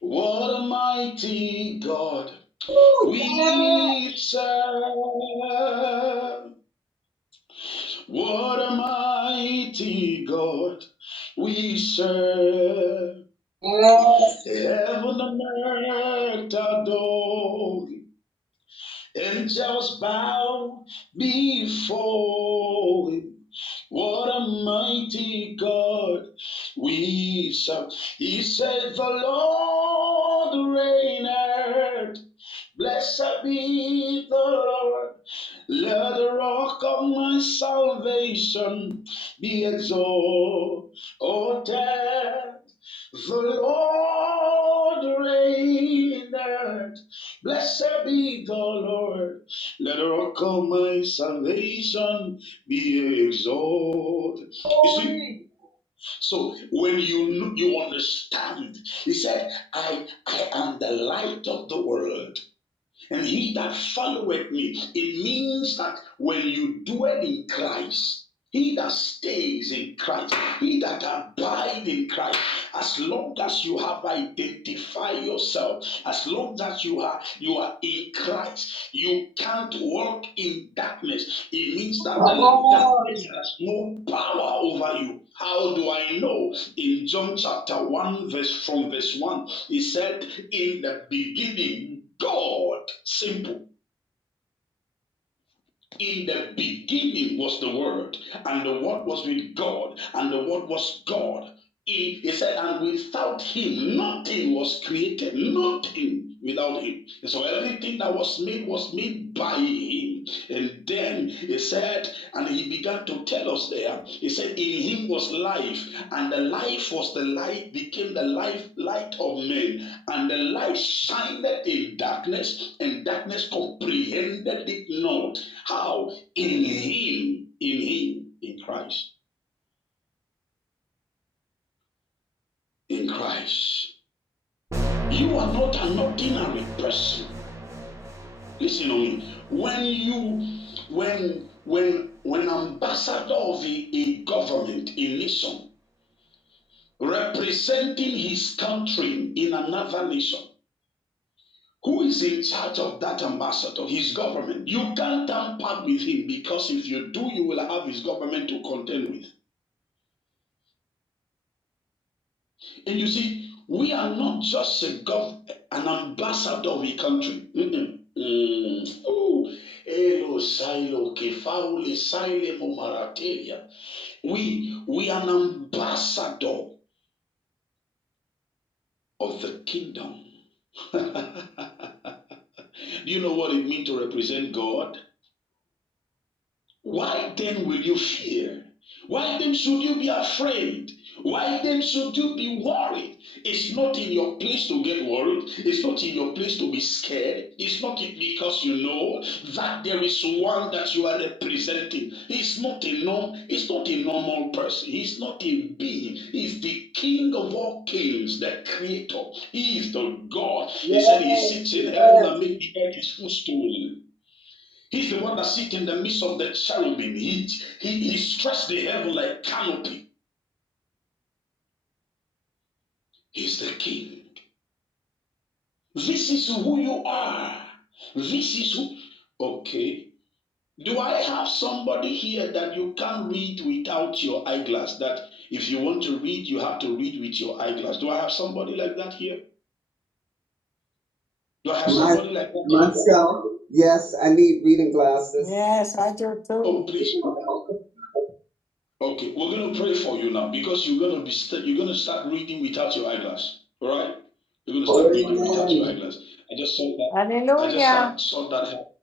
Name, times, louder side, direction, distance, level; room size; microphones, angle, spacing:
voice 1, 0.0-6.5 7.5-13.2 14.1-18.0 18.7-55.2 56.0-62.5 63.0-68.2 68.5-93.7 96.0-101.5 101.9-129.1 132.9-133.9 135.1-137.3 138.6-145.7 146.7-150.5 151.8-159.3 162.6-176.7 179.2-180.4 180.7-185.0 186.8-214.0 214.4-220.0 223.3-224.2 225.9-230.1 230.8-239.4 241.6-243.0 246.6-247.4 249.0-254.2 254.7-257.1 257.6-258.8, left 4 dB, 75° left, 0.7 m, -26 dB
voice 2, 2.7-3.9 13.6-14.3 54.6-55.3 82.1-83.2 210.8-211.5 212.0-212.3 241.9-242.2 242.6-245.4 247.1-247.6 254.9-255.9, right 2 dB, 75° right, 1.2 m, -17 dB
sound 1, 134.7-142.7, right 1 dB, 30° right, 1.0 m, -33 dB
voice 3, 245.4-246.8 257.1-258.1, left 2 dB, 30° left, 0.7 m, -22 dB
3.7 x 2.6 x 4.4 m
wide cardioid pair, 75°, 9 cm